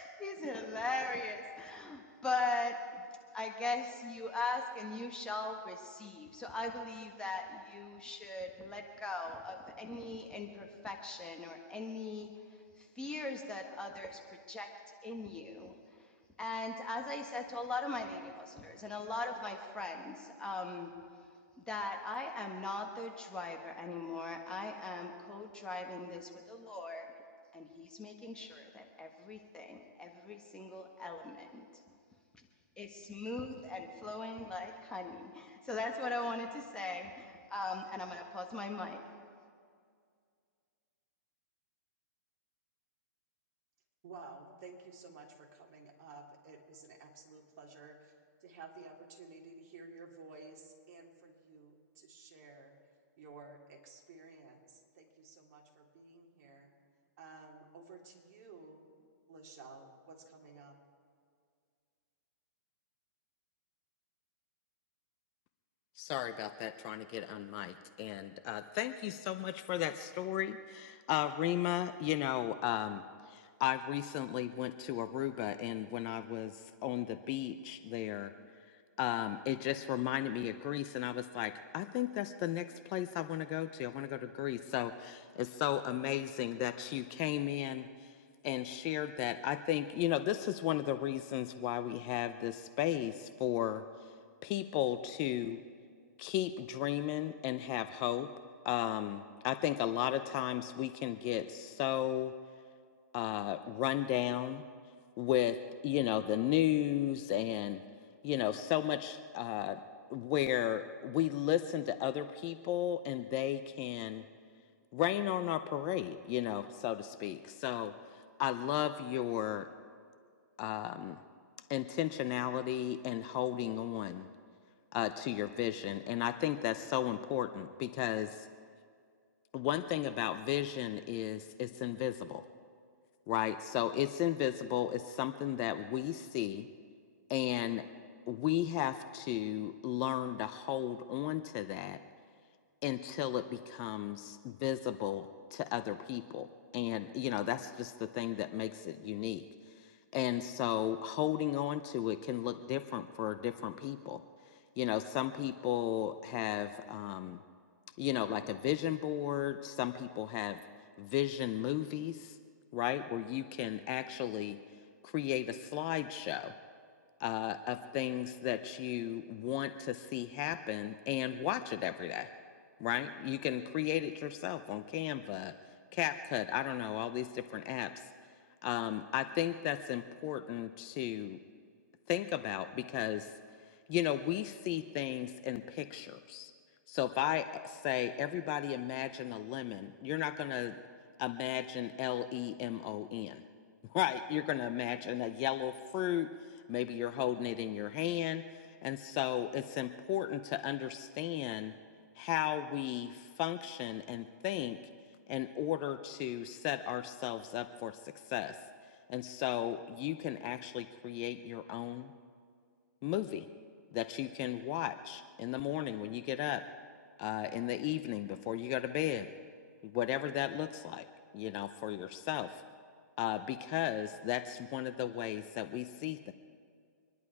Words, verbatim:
He's hilarious. But I guess you ask and you shall receive. So I believe that you should let go of any imperfection or any fears that others project in you. And as I said to a lot of my lady hustlers and a lot of my friends, um, that I am not the driver anymore. I am co-driving this with the Lord, and He's making sure that everything, every single element is smooth and flowing like honey. So that's what I wanted to say, um, and I'm going to pause my mic. Wow, thank you so much for coming up. It was an absolute pleasure to have the opportunity to hear your voice and for you to share your experience. Thank you so much for being here. Um, over to you, Lachelle. What's coming up? Sorry about that, trying to get unmiked. And uh, thank you so much for that story, uh, Rima. You know, um, I recently went to Aruba, and when I was on the beach there, um, it just reminded me of Greece. And I was like, I think that's the next place I want to go to. I want to go to Greece. So it's so amazing that you came in and shared that. I think, you know, this is one of the reasons why we have this space for people to keep dreaming and have hope. Um, I think a lot of times we can get so uh, run down with, you know, the news and, you know, so much uh, where we listen to other people and they can rain on our parade, you know, so to speak. So I love your um, intentionality and holding on Uh, to your vision. And I think that's so important, because one thing about vision is it's invisible, right? So it's invisible. It's something that we see, and we have to learn to hold on to that until it becomes visible to other people. And, you know, that's just the thing that makes it unique. And so holding on to it can look different for different people. You know, some people have, um, you know, like a vision board. Some people have vision movies, right? Where you can actually create a slideshow uh, of things that you want to see happen and watch it every day, right? You can create it yourself on Canva, CapCut, I don't know, all these different apps. Um, I think that's important to think about, because you know, we see things in pictures. So if I say, everybody imagine a lemon, you're not going to imagine L E M O N, right? You're going to imagine a yellow fruit. Maybe you're holding it in your hand. And so it's important to understand how we function and think in order to set ourselves up for success. And so you can actually create your own movie that you can watch in the morning when you get up, uh, in the evening before you go to bed, whatever that looks like, you know, for yourself, uh, because that's one of the ways that we see things.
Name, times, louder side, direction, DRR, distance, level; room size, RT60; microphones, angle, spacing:
voice 1, 0.0-3.0 3.3-12.3 12.8-14.2 14.5-14.7 15.0-15.7 16.4-20.9 21.6-27.1 27.5-31.7 32.8-39.0, left 3 dB, 10° left, 2 dB, 1.6 m, -40 dB
voice 2, 44.0-48.1 48.4-52.8 53.2-56.7 57.2-58.9 59.3-60.7, right 3 dB, 50° right, 0 dB, 3.2 m, -53 dB
voice 3, 66.0-78.3 79.0-88.1 88.4-93.8 94.4-95.6 96.2-98.3 98.6-102.3 103.1-104.6 105.2-105.6 105.8-107.8 108.2-109.8 110.1-114.2 114.9-117.9 118.4-119.7 120.6-121.2 121.7-124.3 124.9-128.5 129.5-132.5 133.3-136.7 137.3-137.8 138.3-142.0 142.8-146.5 146.7-154.2 154.8-157.4 158.0-160.6 161.0-162.4 162.7-164.6 165.0-166.5 167.2-172.3 172.8-175.5 175.9-178.1 178.6-181.4 182.1-183.3 183.9-186.5 186.9-190.7 191.2-193.4 193.9-201.7 202.2-204.8 205.3-208.6 209.1-212.1 213.0-213.5 213.9-216.6 217.2-219.3 219.8-221.1 221.3-222.6 223.2-226.3, left 13 dB, 35° left, 11 dB, 0.6 m, -34 dB
25.5 x 11.0 x 4.8 m, 2.1 s
hypercardioid pair, 140°, 10 cm